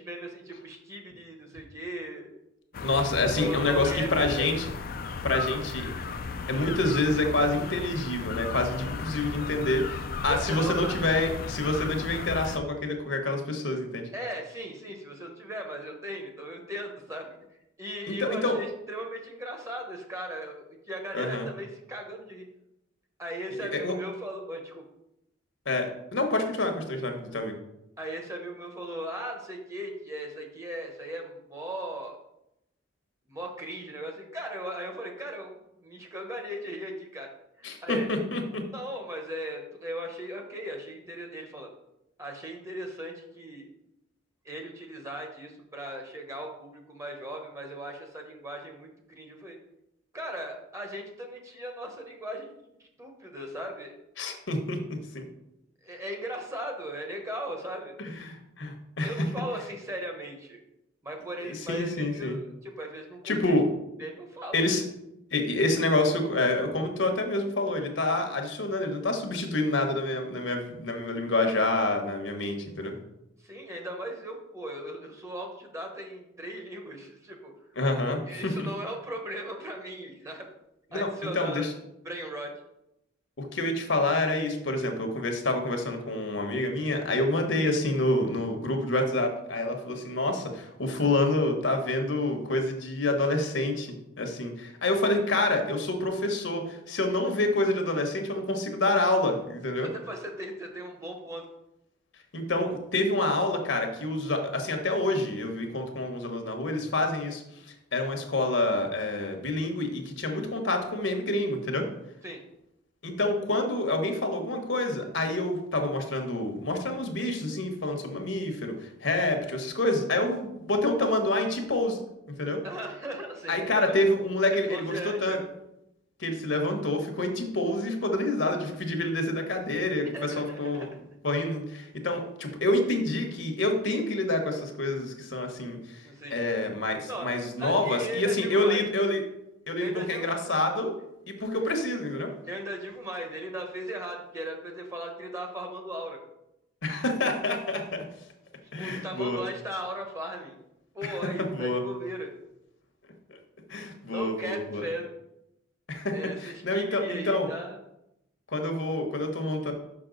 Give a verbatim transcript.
Vendo assim, tipo, Skibidi, não sei o quê. Nossa, assim, é um negócio que pra gente, pra gente, é, muitas vezes é quase inteligível, né? Quase impossível de entender. Ah, se você não tiver, se você não tiver interação com, aquele, com aquelas pessoas, entende? É, sim, sim, se você não tiver, mas eu tenho, então eu entendo, sabe? E, então, e eu então... achei extremamente engraçado esse cara, que a galera uhum. também se cagando de rir. Aí esse amigo é, meu falou, oh, desculpa. É, não, pode continuar, pode continuar com o teu amigo. Aí esse amigo meu falou, ah, não sei o que, isso aqui é, isso aí é mó, mó cringe, negócio assim. Cara, eu, aí eu falei, cara, eu me escangalhei de rir aqui, cara. Aí ele, não, mas é, eu achei, ok, achei interessante, ele falando, achei interessante que ele utilizar disso pra chegar ao público mais jovem, mas eu acho essa linguagem muito cringe. Eu falei, cara, a gente também tinha a nossa linguagem estúpida, sabe? Sim. É, é engraçado, é legal, sabe? Eu não falo assim seriamente, mas por ele, sim, mas, sim, eu, sim. tipo, às vezes não tipo, ele não fala. Eles... Esse negócio, é, como tu até mesmo falou, ele tá adicionando, ele não tá substituindo nada na minha, na minha, na minha linguajar, na minha mente, entendeu? Sim, ainda mais eu, pô, eu, eu sou autodidata em três línguas, tipo, uhum. isso não é um problema pra mim, sabe? Não, então, deixa... brain rot. O que eu ia te falar era isso, por exemplo, eu estava conversando com uma amiga minha, aí eu mandei assim no, no grupo de WhatsApp, aí ela falou assim, nossa, o fulano tá vendo coisa de adolescente, assim. Aí eu falei, cara, eu sou professor, se eu não ver coisa de adolescente, eu não consigo dar aula, entendeu? Você tem, você tem um bom ponto. Então, teve uma aula, cara, que os, assim, até hoje, eu encontro com alguns alunos na rua, eles fazem isso. Era uma escola é, bilíngue e que tinha muito contato com meme gringo, entendeu? Sim. Então, quando alguém falou alguma coisa, aí eu tava mostrando, mostrando os bichos, assim, falando sobre mamífero, réptil, essas coisas, aí eu botei um tamanduá em T-pose, entendeu? Aí, cara, teve um moleque, ele, ele gostou tanto, que ele se levantou, ficou em T-pose e ficou dando risada, de pedir pra ele descer da cadeira, e o pessoal ficou correndo. Então, tipo, eu entendi que eu tenho que lidar com essas coisas que são, assim, é, mais, Não, mais novas, e assim, eu lido, eu lido, eu lido porque é engraçado, e porque eu preciso, entendeu? Eu ainda digo mais, ele ainda fez errado, porque era pra ter falado que ele tava farmando aura. O tamanduá está aura farming. Pô, aí tá de bobeira. No cat fan. Não, então, então, quando eu vou, quando eu tô montando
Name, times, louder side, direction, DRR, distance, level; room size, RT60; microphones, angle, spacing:
voice 1, 0.0-2.3 3.4-4.5 10.3-11.0 14.1-17.3 17.8-22.5 23.2-24.8 28.0-32.2 33.3-35.5 35.8-37.3 37.6-38.1 38.7-41.7 42.2-43.7 44.4-49.6 50.1-52.5 52.8-54.0 55.8-57.9 59.0-60.6 61.0-63.6 64.0-64.6 73.4-77.5 78.3-80.5 80.9-81.7 82.0-82.5 99.8-101.4 112.2-112.4 122.6-124.0 124.7-125.4 130.1-130.9 136.0-136.3 137.1-137.3 137.6-138.8 139.8-140.4 142.5-146.2 148.6-150.6 150.9-152.3 154.1-155.1 156.1-157.8, equal, 15° right, 2 dB, 1.0 m, -37 dB
sound 1, 2.7-12.6, left 4 dB, 50° left, 0.4 m, -35 dB
voice 2, 2.8-4.7 5.2-5.9 6.5-14.1 18.1-18.6 21.1-21.5 23.7-23.9 25.7-27.5 37.6-38.6 54.2-54.8 55.1-55.2 58.1-59.1 61.4-62.4 63.2-63.6 64.5-64.8 65.3-72.9 77.8-78.7 80.9-81.7 83.4-99.9 102.3-107.4 107.9-111.8 113.0-122.0 122.4-122.6 123.5-125.4 126.2-130.9 131.2-139.2 139.7-140.9 141.3-142.3 146.8-148.0 148.7-149.4 151.0-151.2 151.5-151.8 153.7-154.8 155.9-156.1 156.4-157.5 158.5-159.7, left 2 dB, 70° left, 4 dB, 1.1 m, -27 dB
6.0 x 5.4 x 3.9 m, 0.83 s
head